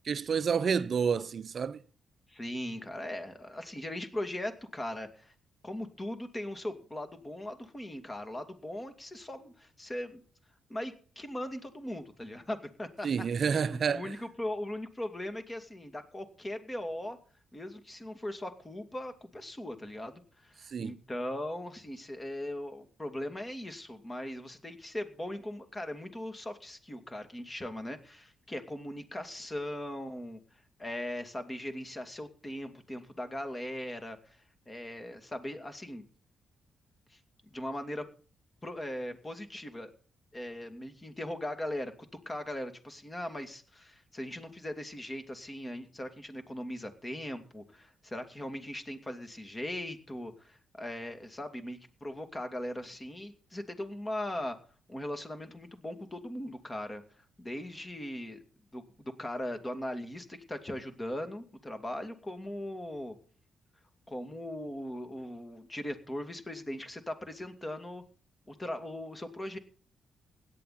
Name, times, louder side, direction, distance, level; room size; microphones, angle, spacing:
voice 1, 0.0-1.8 13.0-14.1 20.7-21.0, right 6 dB, 55° right, 0.6 m, -29 dB
voice 2, 2.3-5.3 5.6-10.2 10.7-17.2 17.5-30.4 30.8-34.4 34.7-36.0 37.1-37.2 37.5-38.1 38.6-39.9 40.3-41.9 42.3-54.6 54.9-57.0 57.4-58.4 58.7-63.1 64.1-68.0 68.5-69.6, left 1 dB, 25° left, 2.5 m, -39 dB
17.0 x 10.5 x 4.2 m
hypercardioid pair, 45°, 0 cm